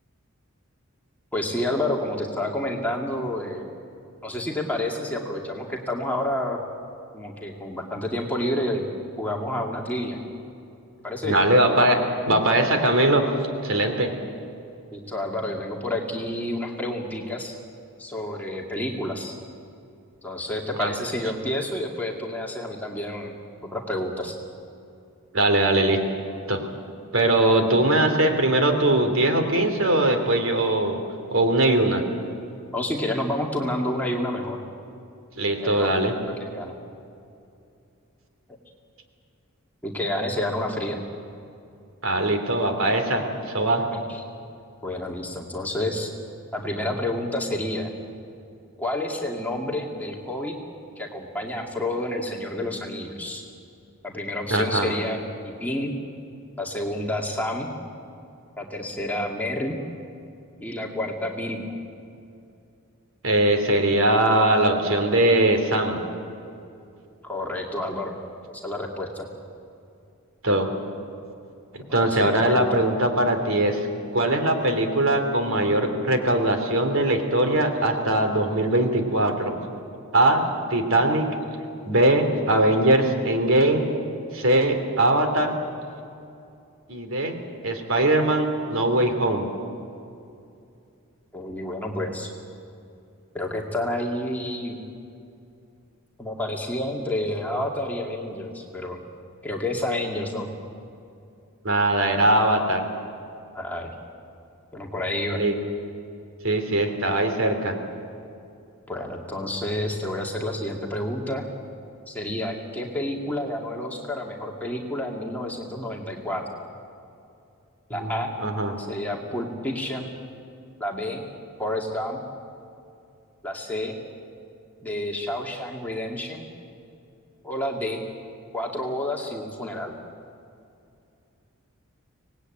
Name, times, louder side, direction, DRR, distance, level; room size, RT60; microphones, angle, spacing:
voice 1, 1.3-3.6 4.2-6.6 7.1-8.8 9.2-10.2 11.0-11.5 14.9-17.6 18.0-19.3 20.2-23.4 23.6-24.4 32.7-34.6 35.6-36.0 36.2-36.7 39.8-41.0 44.1-44.2 44.8-46.1 46.5-47.9 48.8-50.5 51.0-53.4 54.0-55.2 55.6-55.9 56.6-57.7 58.6-59.8 60.6-61.8 67.2-68.1 68.5-69.3 71.8-72.7 91.3-92.3 93.3-94.8 96.2-99.0 99.4-100.5 103.6-103.9 104.7-105.4 108.9-111.4 112.1-116.4 117.9-118.4 118.8-120.1 120.8-121.2 121.6-122.2 123.4-123.9 124.8-126.4 127.4-128.1 128.5-130.0, left 1 dB, 5° left, -1 dB, 2.3 m, -29 dB
voice 2, 11.2-13.3 13.6-14.1 20.8-20.9 25.3-26.0 26.5-26.6 27.1-31.0 31.3-32.0 35.4-36.1 42.0-43.8 54.5-54.9 63.2-66.0 70.4-70.7 71.7-73.8 74.1-79.5 80.1-80.4 80.7-81.3 81.8-83.8 84.3-85.5 86.9-89.4 101.6-102.8 105.3-105.5 106.4-107.7 117.9-118.1 118.4-118.8, right 1 dB, 70° right, 6 dB, 2.9 m, -21 dB
25.0 x 19.0 x 9.1 m, 2.6 s
head